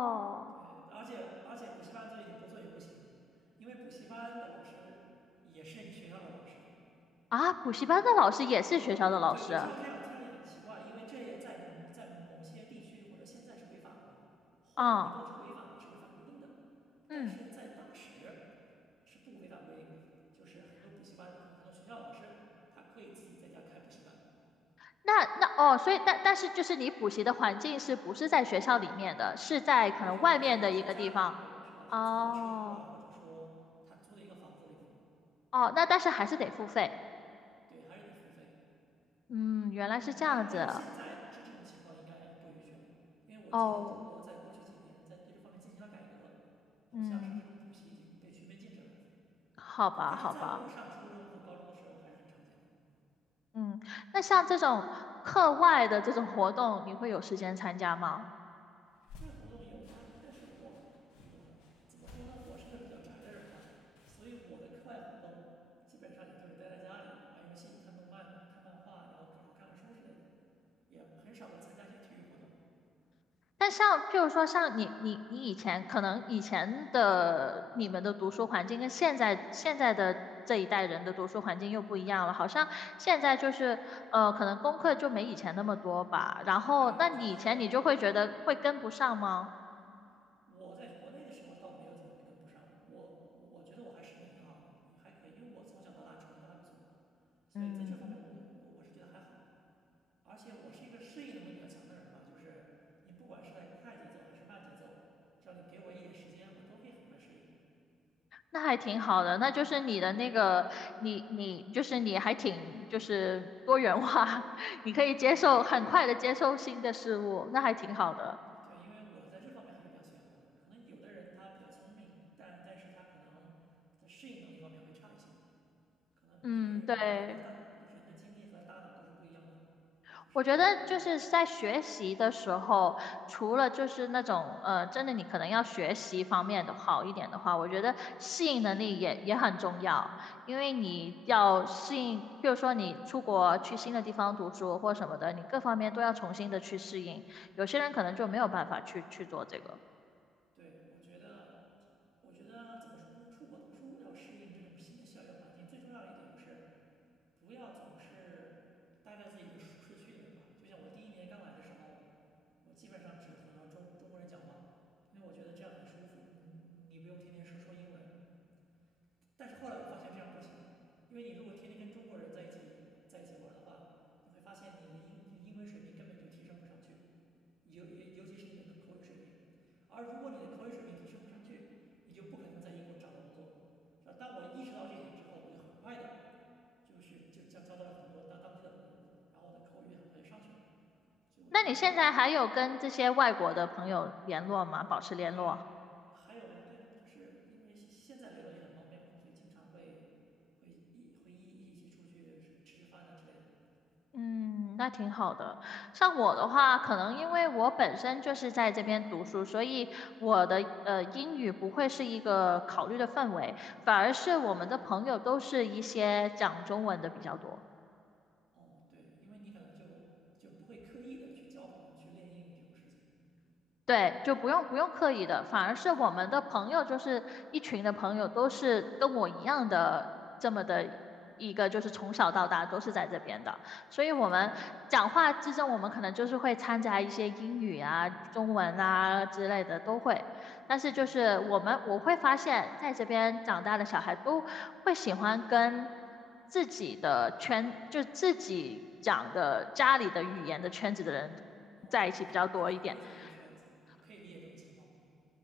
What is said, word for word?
哦。而且而且补习班作业你不做也不行，因为补习班的老师也是学校的老师。啊，补习班的老师也是学校的老师。这样听也很奇怪，因为这也在在某些地区或者现在是违法的，啊，都是违法的，是违法规定的。但是在当时是不违法规定的，就是很多补习班、很多学校老师，他可以自己在家开补习班。那那哦，所以但但是就是你补习的环境是不是在学校里面的，是在可能外面的一个地方？哦。或者说他租的一个房子里。哦，那但是还是得付费。对，还是得付费。嗯，原来是这样子。现在这种情况应该不允许，因为我记得中国在过去几年在对这方面进行了改革，好像是这种补习已经被全面禁止了。好吧，好吧。上初中和高中的时候还是很常见的。嗯，那像这种课外的这种活动，你会有时间参加吗？这个活动有，但是我怎么说呢？我是个比较宅的人嘛，所以我的课外活动基本上也就是待在家里玩游戏、看动漫、看漫画，然后看看书之类的，也很少会参加一些体育活动。但像譬如说，像你你你以前可能以前的你们的读书环境跟现在现在的这一代人的读书环境又不一样了，好像现在就是呃，可能功课就没以前那么多吧。然后，那你以前你就会觉得会跟不上吗？我在国内的时候倒没有怎么跟不上，我我觉得我还是挺好的，还可以，因为我从小到大成绩还不错，所以在这方面我我是觉得还好。而且我是一个适应能力比较强的人嘛，就是你不管是在快节奏还是慢节奏，只要你给我一点时间，我都可以很快适应。那还挺好的，那就是你的那个，你你就是你还挺就是多元化，你可以接受很快的接受新的事物，那还挺好的。对，因为我在这方面还是比较喜欢的。可能有的人他比较聪明，但但是他可能在适应能力方面会差一些。嗯，对。人的精力和大脑都是不一样的。我觉得就是在学习的时候，除了就是那种呃，真的你可能要学习方面的好一点的话，我觉得适应能力也也很重要，因为你要适应，比如说你出国去新的地方读书或什么的，你各方面都要重新的去适应。有些人可能就没有办法去去做这个。对，我觉得，我觉得怎么说，出国读书要适应这种新的校园环境，最重要的一点就是不要总是待在自己的舒适区里面吧。就像我第一年刚来的时候，我基本上只和中中国人讲话，因为我觉得这样很舒服，你不用天天说说英文。但是后来我发现这样不行，因为你如果天天跟中国人在一起在一起玩的话，你会发现你的英英文水平根本就提升不上去，尤尤其是你的口语水平。而如果你的口语水平提升不上去，你就不可能在英国找到工作。当我意识到这一点之后，我就很快的，就是就交交到了很多当当地的朋友，然后我的口语很快就上去了。那你现在还有跟这些外国的朋友联络吗？保持联络？还有，对，就是因为现在联络也很方便，所以经常会会一会一一起出去吃吃饭啊之类的。嗯，那挺好的。像我的话，可能因为我本身就是在这边读书，所以我的呃英语不会是一个考虑的氛围，反而是我们的朋友都是一些讲中文的比较多。哦，对，因为你可能就就不会刻意的去交朋友去练英语这种事情。对，就不用不用刻意的，反而是我们的朋友就是一群的朋友都是跟我一样的这么的。一个就是从小到大都是在这边的，所以我们讲话之中，我们可能就是会掺杂一些英语啊、中文啊之类的都会。但是就是我们我会发现，在这边长大的小孩都会喜欢跟自己的圈，就自己讲的家里的语言的圈子的人在一起比较多一点。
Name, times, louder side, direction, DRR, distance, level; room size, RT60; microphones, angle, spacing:
voice 1, 0.0-0.4 7.3-9.7 14.8-15.1 17.1-17.3 24.8-31.3 31.9-32.8 35.5-36.9 39.3-40.7 43.5-44.0 46.9-47.4 49.6-50.6 53.5-58.2 73.6-80.2 80.5-89.5 97.5-98.1 108.5-118.4 126.4-127.4 130.1-149.8 191.5-195.6 204.1-217.6 223.9-230.1 230.4-230.9 231.4-245.9 246.5-251.4 251.9-252.9, left 8 dB, 60° left, 15 dB, 0.4 m, -31 dB
voice 2, 0.5-5.1 5.4-6.7 7.8-8.1 8.7-14.2 14.6-16.6 17.1-18.5 19.1-20.1 20.3-24.2 29.8-33.6 33.8-34.9 37.7-38.6 40.0-42.9 43.3-46.4 46.9-49.0 49.9-52.7 59.2-61.6 61.9-63.7 64.1-65.5 65.9-70.3 70.9-72.5 86.8-87.7 90.5-96.8 97.5-99.4 100.2-102.7 103.0-105.0 105.4-107.5 115.3-115.5 118.6-123.6 124.0-125.4 126.2-129.6 130.2-130.9 150.5-151.6 152.2-156.7 157.4-158.6 159.0-162.0 162.6-164.6 165.1-168.2 169.4-170.7 171.1-172.8 173.1-173.9 174.3-177.1 177.6-179.4 179.6-181.7 182.1-183.6 184.0-186.2 186.9-189.0 189.3-190.6 191.3-191.9 194.8-195.0 195.3-195.6 196.1-200.1 200.6-203.5 206.2-206.3 218.5-220.1 220.4-223.0 226.0-226.1 234.1-234.5 240.8-241.3 251.8-254.9, right 2 dB, 65° right, -1 dB, 2.3 m, -52 dB
sound 1, 58.9-64.4, left 1 dB, 85° left, 1.6 m, -56 dB
11.5 x 7.1 x 8.4 m, 2.5 s
hypercardioid pair, 50°, 0 cm